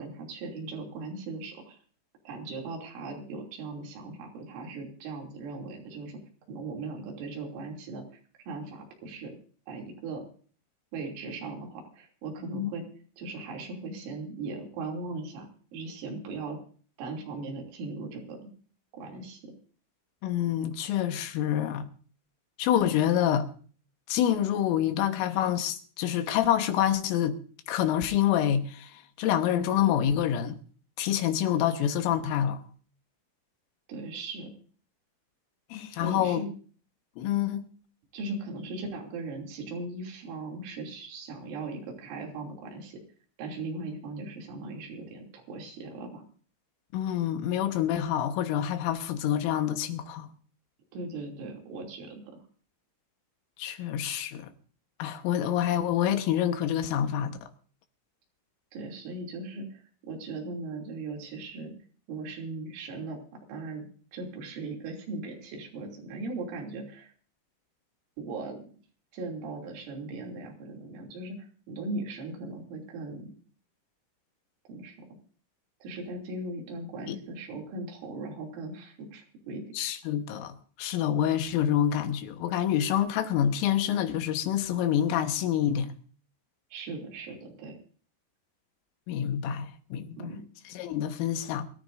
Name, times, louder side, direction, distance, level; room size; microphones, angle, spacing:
voice 1, 0.0-1.8 2.3-6.2 6.5-8.0 8.5-9.4 9.7-10.2 10.9-12.9 13.2-16.6 17.0-18.5 18.9-19.5 33.9-34.5 36.0-36.5 38.1-43.0 43.4-46.2 50.9-52.4 58.7-61.7 62.1-63.2 63.5-63.9 64.1-67.1 68.2-68.7 69.1-73.3 74.7-75.2 75.8-79.6 86.7-87.8 90.1-90.5, right 3 dB, 75° right, 5.4 m, -38 dB
voice 2, 20.2-21.9 22.6-23.5 24.1-27.4 27.7-28.9 29.2-30.6 31.0-32.6 35.7-36.4 37.2-37.7 46.9-50.3 53.6-54.5 55.0-57.4 77.1-77.2 79.7-85.9 89.1-90.3 90.7-91.7, left 10 dB, 90° left, 3.8 m, -27 dB
24.5 x 14.0 x 2.6 m
omnidirectional pair, 5.8 m